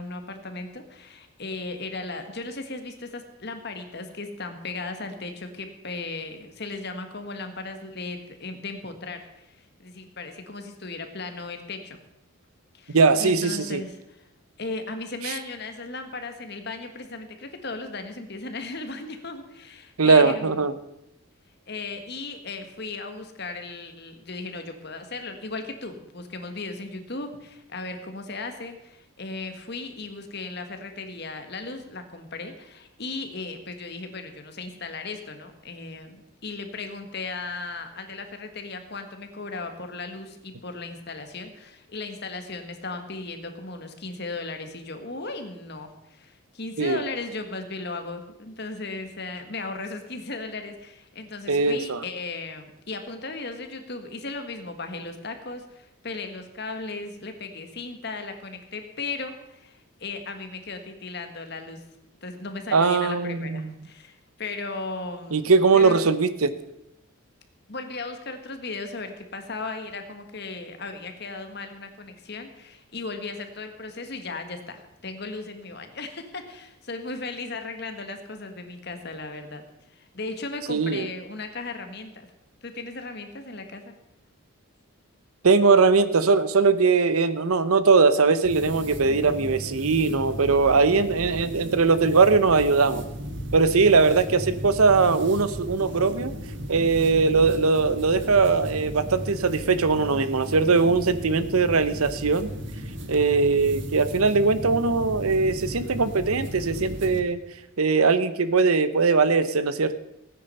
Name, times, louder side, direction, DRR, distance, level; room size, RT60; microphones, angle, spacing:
voice 1, 0.0-12.0 12.7-14.2 14.6-20.6 21.7-61.8 62.2-66.0 67.7-79.6 79.9-82.3 82.6-83.9, left 3 dB, 50° left, 6 dB, 1.5 m, -36 dB
voice 2, 12.9-13.8 15.2-15.3 20.0-20.7 46.8-47.0 51.5-52.0 62.7-63.7 65.3-66.5 80.7-81.1 85.4-93.1 93.5-96.3 96.7-102.5 103.1-107.4 107.8-110.0, right 4 dB, 80° right, 13 dB, 0.8 m, -20 dB
sound 1, 88.4-107.2, equal, 55° right, 1.5 m, -35 dB
16.5 x 9.5 x 5.6 m, 0.85 s
head